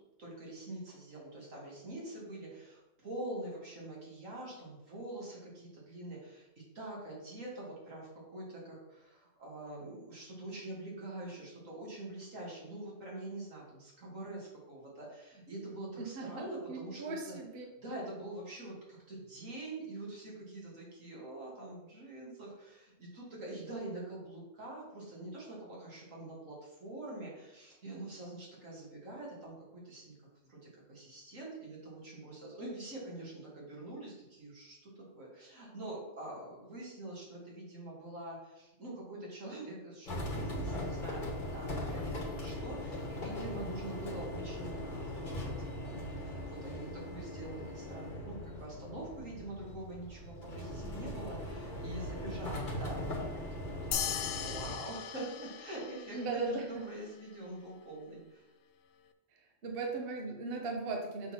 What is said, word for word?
только ресницы сделала. То есть там ресницы были, полный вообще макияж, там волосы какие-то длинные. И так одета вот прям в какой-то как, ам, что-то очень облегающее, что-то очень блестящее. Ну вот прям, я не знаю, там с кабаре с какого-то. И это было так странно, потому что Ничего это себе! да, это был вообще вот как-то день, и вот все какие-то такие: "А, там в джинсах". И тут такая и да, и на каблуках, просто не то что на каблуках, а еще там на платформе. И она вся, значит, такая забегает, и там какой-то сидит, как вроде как ассистент, и это очень бросилось. Ну и все, конечно, так обернулись, такие: "Что такое?" Но, а, выяснилось, что это, видимо, была, ну, какой-то человек из шоу-бизнеса, не знаю, откуда она приехала или что. И, видимо, нужно было очень выглядеть. Вот они такую сделали странную, ну, как бы остановку, видимо, другого ничего поблизости не было. И забежала туда. Вау! Эффект Да-да-да. "Надежды" произведен был полный. Ну, поэтому иногда бывают такие надо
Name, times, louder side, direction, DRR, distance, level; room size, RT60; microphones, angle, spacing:
voice 1, 0.2-6.5 6.7-17.0 17.3-17.4 17.8-29.5 29.8-30.1 30.4-30.6 30.9-45.5 45.9-54.1 54.4-58.5, right 2 dB, 85° right, -4 dB, 2.6 m, -45 dB
voice 2, 16.7-17.6 56.1-56.8 59.6-61.3, right 3 dB, 50° right, 2 dB, 1.0 m, -37 dB
sound 1, 40.1-54.7, left 1 dB, 40° left, 1.3 m, -40 dB
sound 2, 53.9-56.7, left 9 dB, 75° left, 0.9 m, -38 dB
6.0 x 4.0 x 5.7 m, 1.0 s
omnidirectional pair, 1.3 m